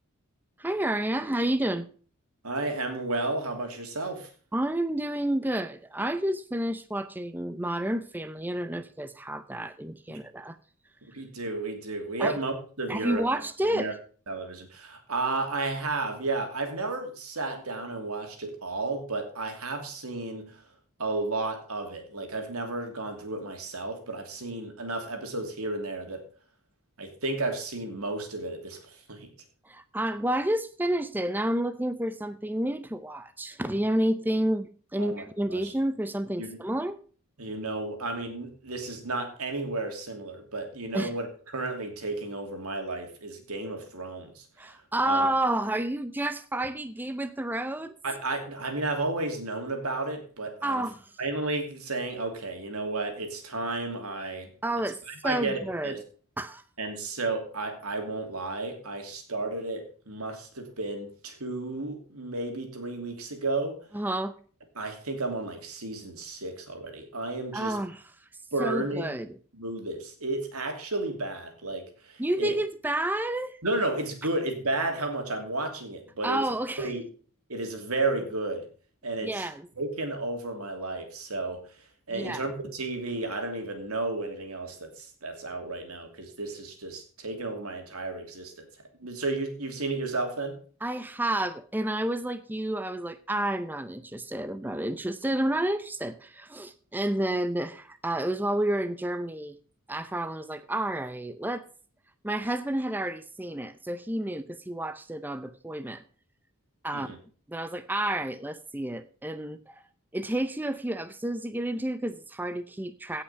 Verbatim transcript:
Hi, Aria. How you doing? I am well. How about yourself? I'm doing good. I just finished watching Modern Family. I don't know if you guys have that in Canada. We do, we do. We have Are, most of have you your watched it? American television. Uh, I have, yeah. I've never sat down and watched it all, but I have seen a lot of it. Like I've never gone through it myself, but I've seen enough episodes here and there that I think I've seen most of it at this point. Uh, well, I just finished it. Now I'm looking for something new to watch. Do you have anything, any Oh my gosh. recommendation for something You similar? you know, I mean, this is not anywhere similar, but you know what is currently taking over my life is Game of Thrones. Um, Oh, are you just fighting Game of I, Thrones? I, I mean, I've always known about it, but I'm Oh, finally saying, okay, you know what? It's time I, oh, it's it's time I so get good. it. And so I, I won't lie. I started it must have been two, maybe three weeks ago. Uh-huh. I think I'm on like season six already. I am just Oh, so burning good. through this. It's actually bad. Like You think it, it's bad? no, no, no, it's good. It's bad how much I'm watching it, but it's Oh, okay. very, it is very good, and it's Yes. taken over my life. So, in Yeah. terms of T V, I don't even know anything else that's that's out right now because this is just taken over my entire existence. So you you've seen it yourself then? I have. And I was like you, I was like, I'm not interested. I'm not interested. I'm not interested. And then uh, it was while we were in Germany, I finally was like, all right, let's. My husband had already seen it, so he knew because he watched it on deployment. Um, Mhm. but I was like, all right, let's see it. And it takes you a few episodes to get into because it's hard to keep track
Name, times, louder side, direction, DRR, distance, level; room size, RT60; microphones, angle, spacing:
voice 1, 0.6-1.9 4.5-10.6 12.2-12.4 12.9-13.9 29.7-37.0 40.9-41.1 44.6-47.9 50.6-51.1 54.6-56.0 56.4-56.6 63.9-64.4 67.5-68.0 68.6-69.3 72.2-73.6 76.2-76.9 79.2-79.7 82.1-82.4 90.8-99.6 99.9-101.6 102.2-106.0 106.8-107.1 107.5-109.7 110.1-113.2, right 1 dB, 10° right, 12 dB, 0.5 m, -30 dB
voice 2, 2.4-4.3 10.1-10.2 11.1-13.2 13.6-13.9 14.3-20.6 21.0-26.2 27.0-29.3 35.0-35.2 35.5-35.7 36.4-36.6 37.4-41.3 41.5-44.5 45.0-45.2 48.0-50.8 51.2-54.5 55.1-56.0 56.8-63.8 64.8-67.8 68.5-69.0 69.6-72.5 73.6-76.4 76.8-77.1 77.5-78.7 79.0-79.5 79.8-81.6 82.1-88.6 89.0-90.6 106.9-107.2, right 2 dB, 90° right, 5 dB, 2.8 m, -32 dB
16.5 x 5.8 x 5.6 m, 0.41 s
head